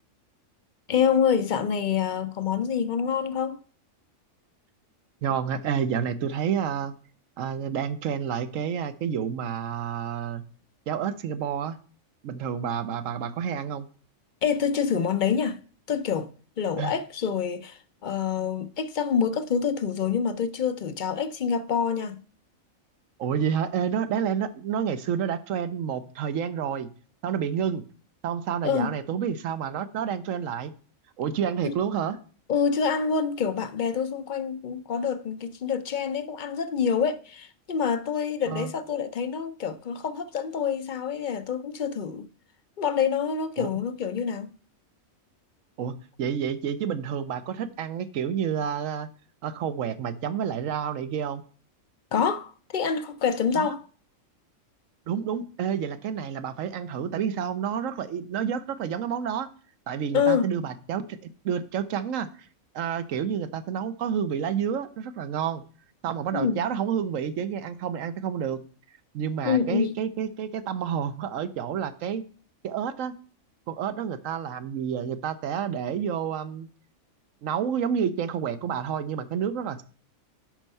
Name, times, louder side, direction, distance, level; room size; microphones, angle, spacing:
voice 1, 0.9-3.6 14.4-15.6 15.9-16.3 16.6-22.2 28.6-29.0 31.6-31.7 32.5-42.3 42.8-44.5 52.1-53.8 60.1-60.5 66.3-66.6 69.4-69.9, left 7 dB, 55° left, 0.5 m, -26 dB
voice 2, 5.2-7.0 7.4-10.4 10.9-11.8 12.2-13.9 16.8-16.9 23.2-26.9 27.2-27.8 28.2-30.7 31.2-32.2 38.5-38.7 43.6-43.7 45.8-49.1 49.4-51.4 53.5-53.7 55.1-59.5 59.9-62.3 62.7-65.6 66.0-68.6 69.1-72.2 72.6-73.1 73.7-76.7 77.4-79.8, right 8 dB, 75° right, 1.1 m, -29 dB
11.0 x 4.5 x 5.4 m
omnidirectional pair, 1.4 m